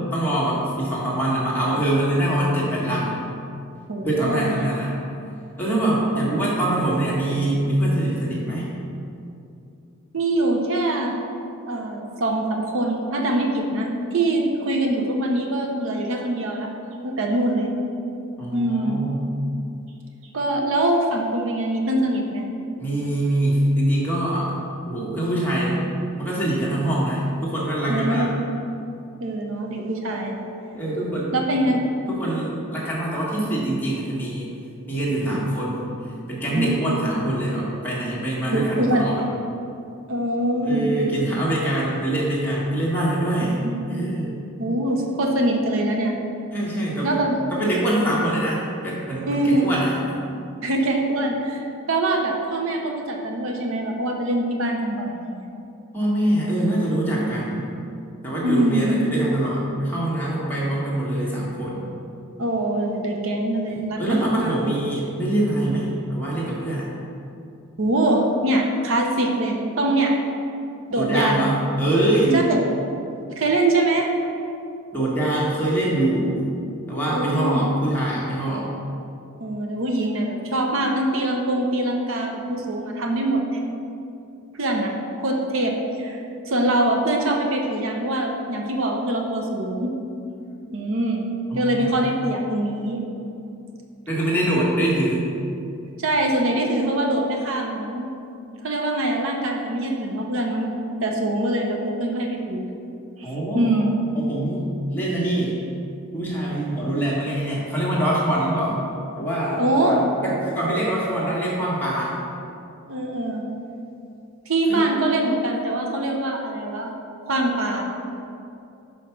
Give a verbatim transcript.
ต้องรอแบบอีกสองสามวันนะมาเอาเออวันนึงได้ประมาณเจ็ดแปดลังคือตอนแรกนั่นนะเออแล้วแบบอยากรู้ว่าตอนประถมเนี่ยมีมีเพื่อนสนิทสนิทไหมมีอยู่แค่เอ่อสองสามคนถ้าจำไม่ผิดนะที่คุยกันอยู่ทุกวันนี้ก็เหลืออยู่แค่คนเดียวละตั้งแต่นู่นเลยอ๋อืมอก็แล้วฝั่งคุณเป็นไงมีเพื่อนสนิทไหมมีมีมีจริงๆก็โหเพื่อนผู้ชายมันก็สนิทกันทั้งห้องนะทุกคนก็รักกันมากเออเนาะเออเนาะเด็กผู้ชายเออทุกคนแล้วเป็นไงทุกคนรักกันมากแต่ว่าที่สนิทจริงๆอ่ะจะมีมีกันอยู่สามคนเป็นแก๊งเด็กอ้วนสามคนเลยแบบไปไหนไปมาด้วยกันตลอดเอเอออกินข้าวด้วยกันไปเล่นด้วยกันไปเล่นบ้านกันด้วยเออ โอ้โคตรสนิทกันเลยนะเนี่ยใช่ใช่แต่แล้วแบบแต่เป็นเด็กอ้วนทั้งสามคนเลยนะเป็นเหมือนเหมือนแก๊งอ้วนอืม อ่ะ แก๊งอ้วนแปลว่าแบบพ่อแม่ก็รู้จักกันด้วยใช่ไหมแบบเพราะว่าไปเล่นที่บ้านกันบ่อยอะไรเงี้ยพ่อแม่เออน่าจะรู้จักกันแต่ว่าออืยู่โรงเรียนอะอยู่ด้วยมกันตลอดเข้าห้องน้ำไปพร้อมกันหมดเลยสามคนโอ้เดอะแก๊งเลยรักเออแล้วตอนประถกันมากมมีได้เล่นอะไรไหมหรือว่าเล่นกับเพื่อนๆโอ้เนี่ยคลาสสิกเลยต้องเนี่ยโดโดดยางดยางเหรอเอ้ยใช่เคยเล่นใช่ไหมโดดยางเคยเล่นอยู่แต่ว่าไม่ชอบผู้ชายอะไม่ชอบเออแต่ผู้หญิงเนี่ยแบบชอบมากตั้งตีลังกงตีลังกาสูงๆมาทำได้หมดเลยเพื่อนอะโคตรเทพส่วนเราอะเพื่อนชอบไม่ไปถือยางเพราะว่าอย่างที่บอกคือเราตัวสูงอืมอ๋อก็เลยมีข้อได้เปรียบตรงนี้ ก็คือไม่ได้โดดได้ถือใช่ส่วนใหญ่ได้ถือเพราะว่าโดดไม่ข้ามเขาเรียกว่าไงอะร่างกายเขาไม่ยืดหยุ่นเท่าเพื่อนมั้งแต่สูงก็เลยแบบเพื่อนก็ให้ไปถือโอ้อืมของผมเล่นอันนี้ผู้ชายหัวรุนแรงมาเล่นเนี่ยเขาเรียกว่าดอชบอลหรือเปล่าแต่ว่าโอ้แต่ก่อนแต่แต่ก่อนไม่เรียกดอชบอลนะเรียกขว้างปลาเออเออที่คือ บ้านก็เล่นเหมือนกันแต่ว่าเขาเรียกว่าอะไรวะขว้างปลา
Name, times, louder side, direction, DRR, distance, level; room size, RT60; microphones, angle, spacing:
voice 1, 0.1-3.2 4.0-4.9 5.6-8.7 18.4-19.2 22.8-24.5 24.9-25.8 26.1-28.3 30.7-31.4 32.1-34.5 34.9-35.8 36.3-39.2 40.6-43.6 43.9-44.4 46.5-47.1 47.5-50.0 55.9-57.6 58.2-61.9 63.7-66.9 70.9-72.5 74.9-76.4 76.9-78.7 91.5-91.9 94.1-95.3 103.2-103.7 104.1-105.6 106.1-108.8 109.2-112.2 114.7-114.8, right 1 dB, 10° left, -6 dB, 1.3 m, -24 dB
voice 2, 3.9-4.7 6.3-6.4 10.1-11.2 11.7-16.7 17.0-17.7 18.5-19.0 20.3-22.5 27.9-28.5 29.2-30.4 31.3-31.8 35.2-35.4 36.5-36.8 38.5-39.0 40.1-40.9 43.4-43.8 44.6-46.2 47.0-47.5 49.3-49.7 50.6-55.5 58.4-59.0 62.4-64.6 67.8-70.1 70.9-71.5 72.3-72.6 73.3-74.1 77.1-77.7 79.4-83.6 84.5-86.2 86.5-89.9 90.7-91.3 91.5-93.0 96.0-98.1 98.6-100.7 101.0-102.7 103.2-103.9 109.6-110.1 112.9-113.4 114.5-116.9 117.3-117.8, right 1 dB, 70° right, 2 dB, 0.7 m, -23 dB
5.7 x 5.1 x 5.7 m, 2.6 s
head